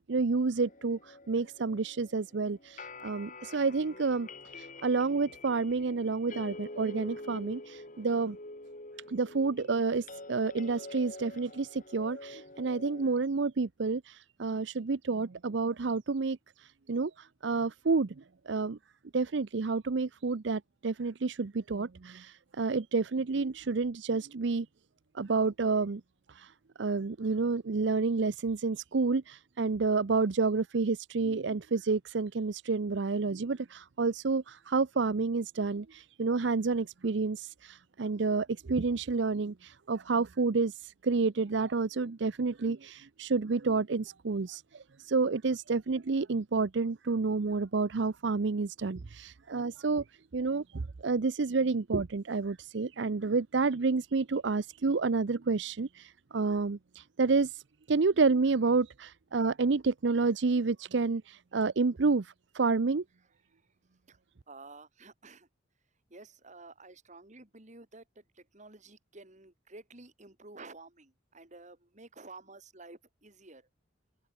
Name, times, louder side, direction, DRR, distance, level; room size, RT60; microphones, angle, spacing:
voice 1, 0.1-4.3 4.6-8.4 9.1-18.8 19.1-24.7 25.1-26.0 26.3-26.5 26.8-50.0 50.3-57.6 57.9-63.0, right 4 dB, 60° right, 0.6 m, -29 dB
sound 1, 0.6-13.1, left 2 dB, 40° left, 5.7 m, -47 dB
voice 2, 64.5-65.5 66.1-73.7, right 3 dB, 40° right, 2.5 m, -51 dB
open air
head